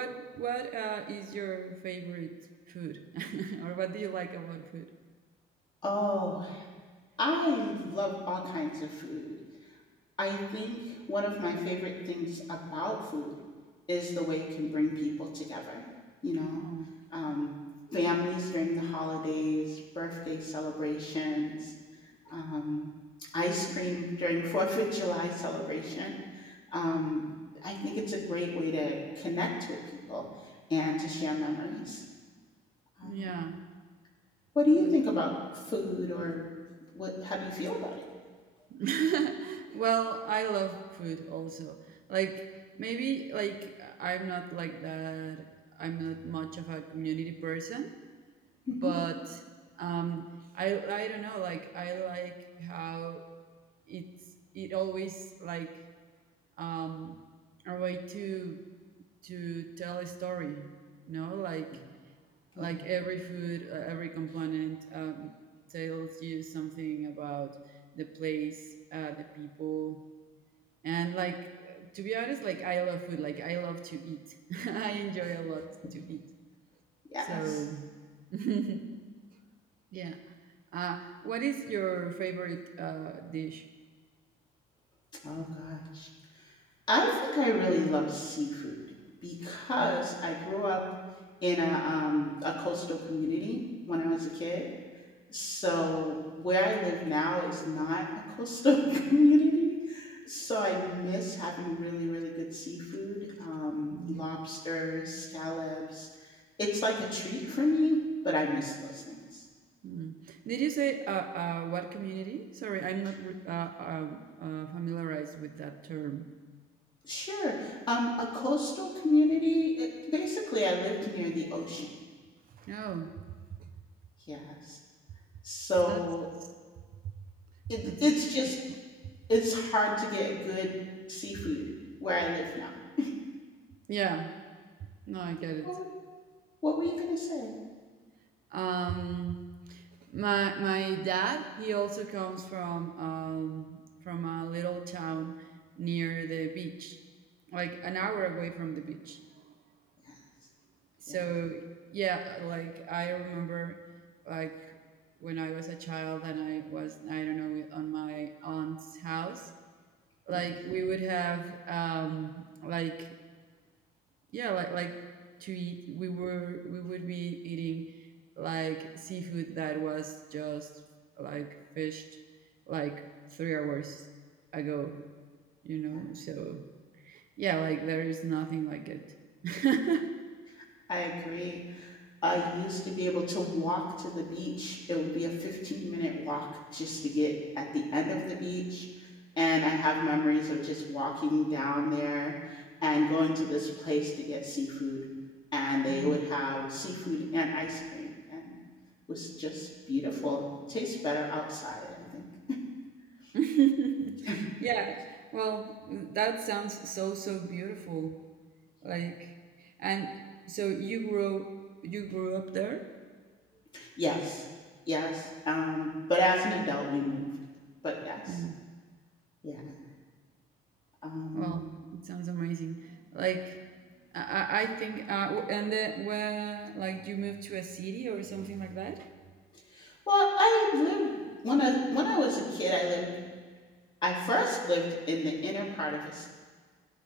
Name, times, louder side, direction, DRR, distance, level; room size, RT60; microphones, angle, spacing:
voice 1, 0.0-2.3 2.7-4.9 16.6-16.9 17.3-17.4 23.5-23.8 33.0-33.6 34.6-34.9 38.7-42.4 42.8-45.4 45.8-47.9 48.8-49.4 49.8-50.3 50.5-53.2 53.9-54.1 54.5-55.7 56.6-57.2 57.6-58.6 59.2-60.7 61.1-61.7 62.6-65.3 65.7-67.6 67.9-68.6 68.9-70.0 70.8-74.2 74.5-75.7 75.9-76.2 77.3-77.9 78.3-79.0 79.9-80.2 80.7-83.6 89.8-90.0 103.9-104.3 109.8-116.2 122.6-123.1 125.6-126.0 127.8-128.1 133.9-134.3 135.1-135.7 138.5-139.4 139.7-139.8 140.1-143.8 144.0-145.3 145.8-147.0 147.5-149.2 151.1-151.6 151.9-153.8 154.2-154.7 155.2-159.5 160.3-163.1 164.3-164.9 165.4-167.9 168.4-170.7 171.2-172.1 172.7-173.0 173.3-174.0 174.5-175.1 175.6-176.7 177.0-179.0 179.4-180.1 195.9-196.2 203.3-208.2 208.8-209.3 209.8-210.2 210.5-211.5 211.8-212.9 218.3-218.6 221.3-221.6 221.9-223.6 224.1-229.1, right 8 dB, 60° right, 7 dB, 1.0 m, -34 dB
voice 2, 5.8-6.7 7.2-9.3 10.2-13.3 13.9-15.9 16.2-16.6 17.1-17.5 17.9-21.7 22.3-22.9 23.3-27.2 27.6-30.3 30.7-32.0 33.0-33.3 34.5-36.5 36.9-38.0 48.7-48.9 62.6-62.7 77.1-77.6 85.2-86.1 86.9-88.7 89.2-90.8 91.4-94.7 95.3-106.3 106.6-109.4 113.1-113.2 117.0-121.9 124.3-124.8 125.4-126.3 127.7-128.6 129.3-131.7 132.0-132.7 133.0-133.1 135.6-135.9 136.6-137.5 151.1-151.2 175.9-176.0 180.9-186.5 186.7-188.9 189.4-195.1 195.5-198.6 199.1-202.6 204.2-204.4 213.7-214.4 214.9-217.3 217.8-218.4 219.4-219.7 221.0-221.7 229.7-233.2 234.0-236.3, left 1 dB, 30° left, -2 dB, 3.1 m, -31 dB
18.0 x 10.0 x 3.7 m, 1.5 s
cardioid pair, 110°, 17 cm